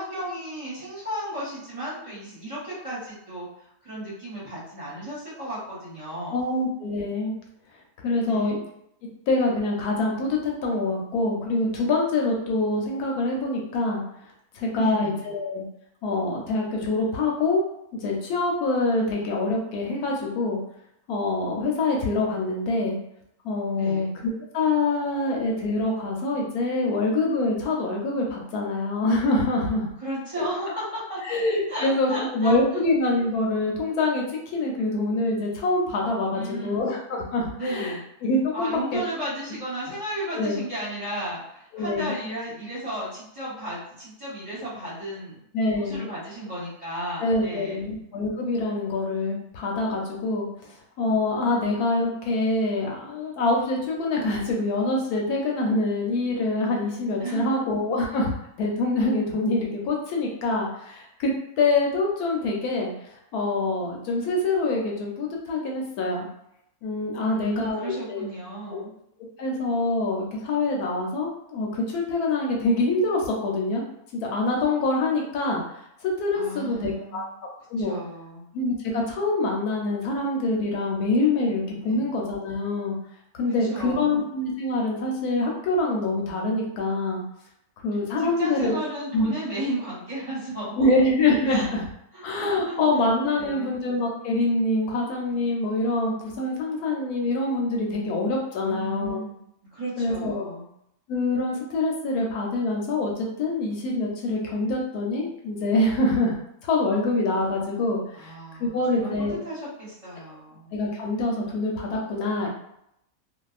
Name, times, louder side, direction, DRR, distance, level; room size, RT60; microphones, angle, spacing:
voice 1, 0.0-6.4 8.2-8.6 14.7-15.3 23.7-24.1 30.0-31.2 31.7-32.8 36.3-36.9 37.5-38.0 38.5-45.4 45.7-47.9 57.2-57.6 67.2-68.9 76.3-77.3 77.8-78.5 81.8-82.1 83.5-84.2 88.2-90.9 91.5-91.7 92.1-92.8 93.3-93.7 98.6-99.4 99.7-100.7 108.1-110.7, right 1 dB, 25° right, -10 dB, 0.9 m, -34 dB
voice 2, 6.3-7.4 8.0-8.6 9.3-14.0 14.5-15.6 16.0-17.6 17.9-20.6 21.1-23.0 23.4-29.9 31.2-34.2 34.5-37.9 38.2-39.0 40.3-40.6 41.7-42.2 45.5-46.1 47.2-58.3 58.6-62.9 63.3-66.3 66.8-68.3 69.4-73.8 74.1-75.6 76.0-77.2 77.7-77.9 78.5-83.0 83.3-87.2 87.8-88.8 89.1-89.3 90.8-91.8 92.2-99.2 100.0-100.5 101.1-106.3 106.6-109.4 110.7-112.5, left 2 dB, 90° left, -1 dB, 1.2 m, -25 dB
2.7 x 2.3 x 2.4 m, 0.77 s
omnidirectional pair, 1.6 m